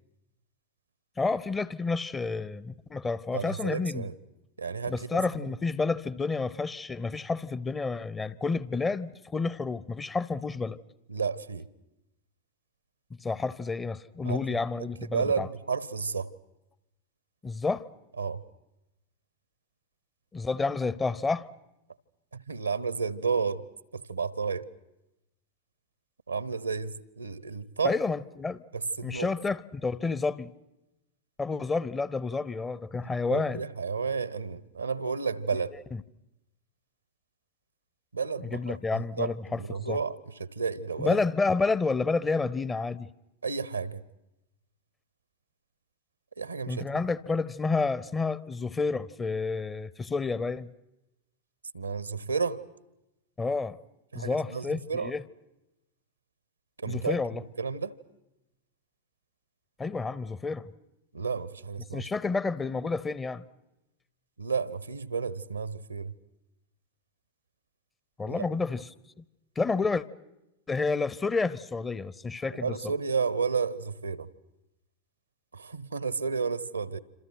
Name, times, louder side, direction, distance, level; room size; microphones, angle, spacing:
voice 1, 1.2-4.1 4.9-10.8 13.2-15.5 17.4-17.9 20.3-21.5 27.8-28.6 29.0-30.5 31.4-33.6 38.5-39.6 39.9-40.0 41.0-43.1 46.7-50.7 53.4-53.8 54.1-55.2 56.9-57.4 59.8-60.6 61.9-63.4 68.2-68.8 69.2-69.3 69.6-70.0 70.7-72.8, left 4 dB, 15° left, 0.8 m, -30 dB
voice 2, 3.3-4.1 4.6-5.5 11.1-11.7 14.2-16.3 18.2-18.4 22.3-23.7 23.9-24.7 26.3-28.0 28.7-29.3 33.0-35.8 38.1-41.2 43.4-44.0 46.4-47.0 51.7-52.6 54.1-55.1 56.8-58.0 61.1-62.1 64.4-66.1 68.3-68.4 72.5-74.3 75.5-77.0, right 5 dB, 80° right, 1.1 m, -32 dB
27.5 x 27.0 x 6.0 m
figure-of-eight pair, 90°, 0 cm